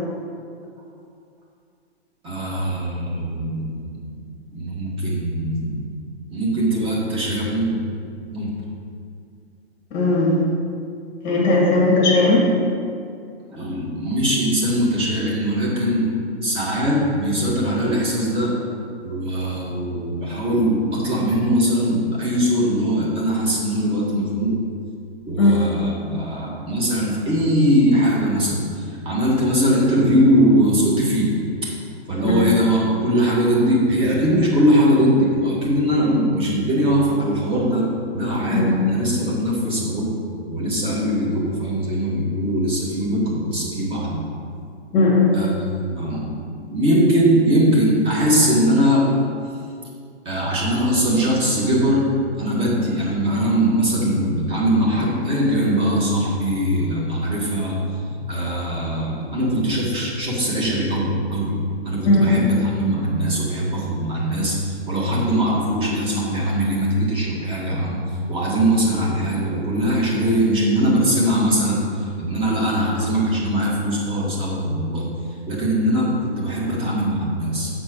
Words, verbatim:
آم، ممكن ممكن تبقى التشاؤم. ممكن. امم يعني انت انسان متشائم؟ آم، مش إنسان متشائم، ولكن ساعات بيسيطر على الإحساس ده، و- وبحاول أطلع منه مثلا بأي صورة، اللي هو إن أنا حاسس إن أنا دلوقتي مخنوق. امم ومثلا في أي حاجة، مثلا عملت مثلا انترفيو وسقطت فيه، فاللي هو ايه امم ده بقى، كل حاجه ضدي. هي اكيد مش كل حاجه ضدي، واكيد ان انا مش الدنيا واقفه على الحوار ده. لا عادي، انا لسه بتنفس اهو، ولسه قلبي بيدق، فاهم؟ زي ما بيقولوا لسه في بكره، لسه في بعده. امم آه، يمكن يمكن احس ان انا، آه، عشان انا اصلا شخص جيفر. انا بدي يعني، لما انا مثلا بتعامل مع حد ايا كان بقى، صاحبي، آه، معرفه، آه، انا كنت شخص شخص عشري قوي قوي. انا كنت بحب امم اتعامل مع الناس وبحب اخرج مع الناس. ولو حد ما اعرفوش، يا صاحبي عامل ايه، ما تيجي تشرب حاجه يا عم، واعزمه مثلا على حاجه، وكلها عشريه. مش ان انا برسمها مثلا ان انا، لا انا هعزمك عشان انا معايا فلوس خالص، لا والله والله. لكن ان انا كنت بحب اتعامل مع الناس.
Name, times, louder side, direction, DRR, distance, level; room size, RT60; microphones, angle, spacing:
voice 1, 2.2-4.2 4.5-5.8 6.3-7.8 8.3-8.5 13.5-16.1 16.4-18.5 19.0-24.5 25.2-31.3 31.6-31.7 32.1-37.8 38.1-40.1 40.5-44.2 45.3-49.1 50.2-52.0 52.4-57.8 58.3-61.6 61.8-64.6 64.9-68.0 68.3-75.1 75.5-77.7, equal, 15° right, -5 dB, 1.6 m, -21 dB
voice 2, 9.9-10.3 11.2-12.4 25.4-25.5 32.2-32.4 38.5-38.7 44.9-45.3 62.0-62.3, left 2 dB, 10° left, -5 dB, 1.4 m, -17 dB
7.4 x 4.4 x 6.1 m, 2.4 s
hypercardioid pair, 145°, 33 cm